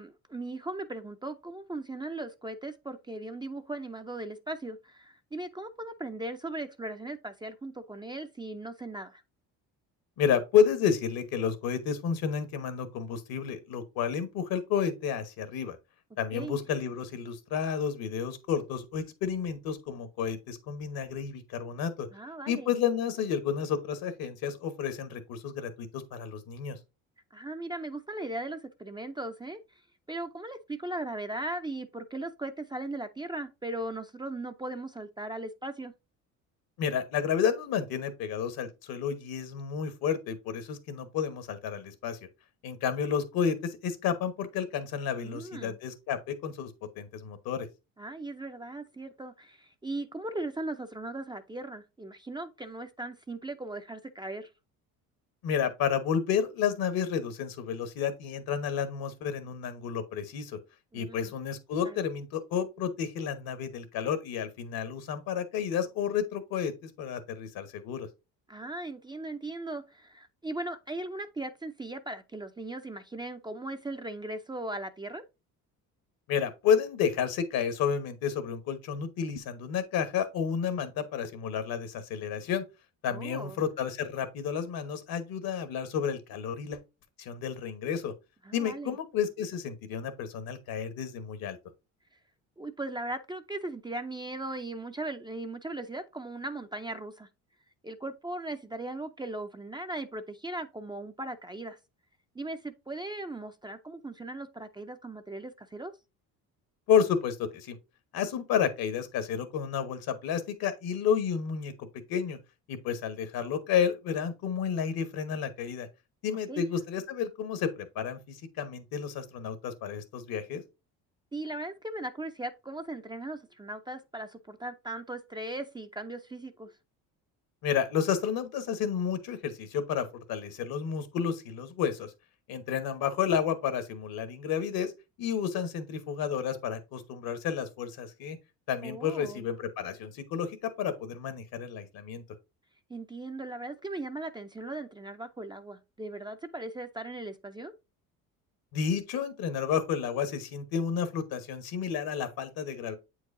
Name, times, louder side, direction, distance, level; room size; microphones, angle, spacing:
voice 1, 0.0-9.2 16.3-16.6 22.1-22.7 27.3-29.6 30.1-35.9 45.2-45.8 48.0-54.5 60.9-61.3 61.8-62.0 68.5-75.2 83.1-83.6 88.4-89.0 92.6-97.3 97.8-101.8 102.3-105.9 116.3-116.6 121.3-126.7 138.8-139.4 142.9-147.7, right 2 dB, 10° right, 0.4 m, -38 dB
voice 2, 10.2-15.8 16.2-22.1 22.5-26.8 36.8-42.2 42.6-46.7 47.0-47.7 55.4-60.6 60.9-68.1 76.3-82.6 83.0-86.8 87.2-88.1 88.5-91.6 106.9-107.8 108.1-111.7 112.1-112.4 112.7-115.9 116.2-120.6 127.6-132.1 132.5-134.9 135.2-138.4 138.7-142.2 148.7-153.0, left 7 dB, 70° left, 1.2 m, -31 dB
7.9 x 4.7 x 2.6 m
supercardioid pair, 80°, 37 cm